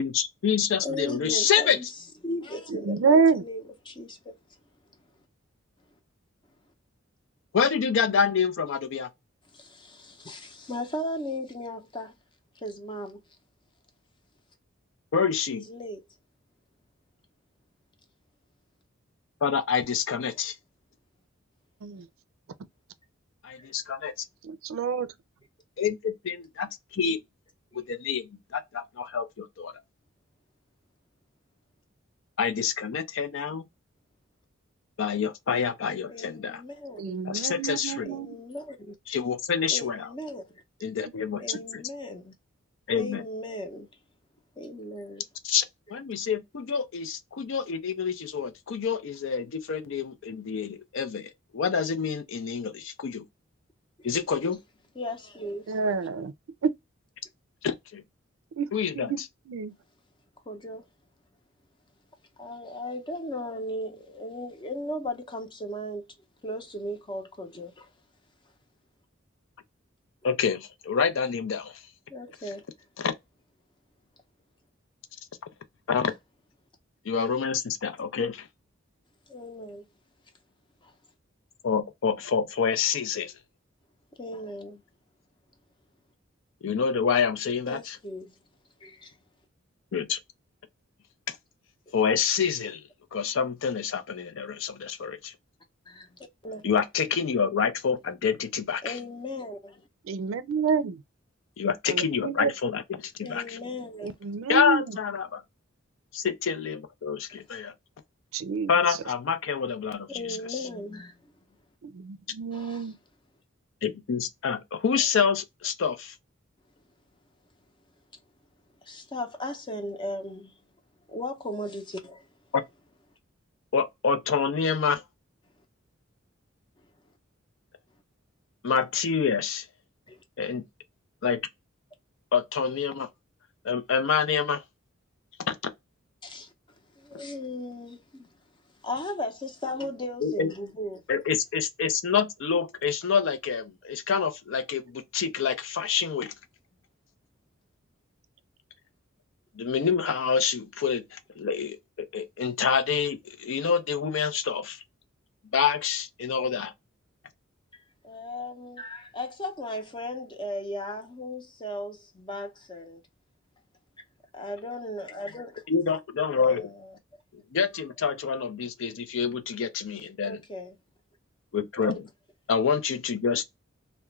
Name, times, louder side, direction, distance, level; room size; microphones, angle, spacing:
voice 1, 0.0-1.8 7.5-9.1 15.1-15.7 19.4-20.5 23.4-24.1 25.8-27.2 27.9-29.7 32.4-33.6 35.0-36.6 37.2-38.1 39.1-40.1 40.8-41.4 41.7-41.8 42.9-43.2 45.4-45.6 45.9-53.3 54.0-54.6 57.6-58.0 58.7-59.1 70.2-71.8 73.0-73.1 75.9-76.1 77.1-78.5 81.6-83.3 86.6-87.9 89.9-90.2 91.3-91.4 91.9-92.8 93.1-95.3 96.6-98.9 101.6-103.6 104.5-105.4 106.1-107.7 108.7-110.1 113.8-116.1 122.5-122.6 123.7-125.0 128.6-129.7 130.4-130.6 131.2-131.4 132.3-133.1 133.6-134.6 135.5-135.6 140.2-140.5 141.1-146.3 149.6-154.8 155.5-156.7 165.7-166.7 167.5-170.4 171.5-172.0 172.5-173.4, left 6 dB, 65° left, 0.4 m, -27 dB
voice 2, 0.8-1.9 2.2-4.3 9.5-12.2 12.6-13.2 15.5-16.0 23.6-23.7 36.1-37.2 38.0-38.9 39.7-40.6 41.4-42.3 43.0-43.9 44.6-45.2 54.0-54.1 54.4-54.5 55.0-55.8 60.5-60.8 62.4-66.0 66.4-67.9 72.1-72.6 79.3-79.8 80.8-80.9 84.2-84.8 87.7-88.3 88.8-89.1 95.9-96.7 98.8-99.8 103.2-104.1 107.3-107.4 110.1-111.3 112.5-112.9 118.8-120.5 121.1-122.3 130.1-130.2 136.2-136.5 136.9-138.3 138.8-141.0 158.0-163.0 164.3-165.6 166.4-167.0 170.2-170.7 171.8-171.9, left 1 dB, 25° left, 0.6 m, -36 dB
voice 3, 2.7-3.4 21.8-22.1 24.4-25.1 37.0-38.4 55.7-56.3 56.6-56.7 58.6-59.2 59.5-59.7 100.0-101.0 101.9-102.5 104.0-105.0 108.3-109.0 111.8-112.9, right 5 dB, 80° right, 0.4 m, -27 dB
2.4 x 2.1 x 3.0 m
head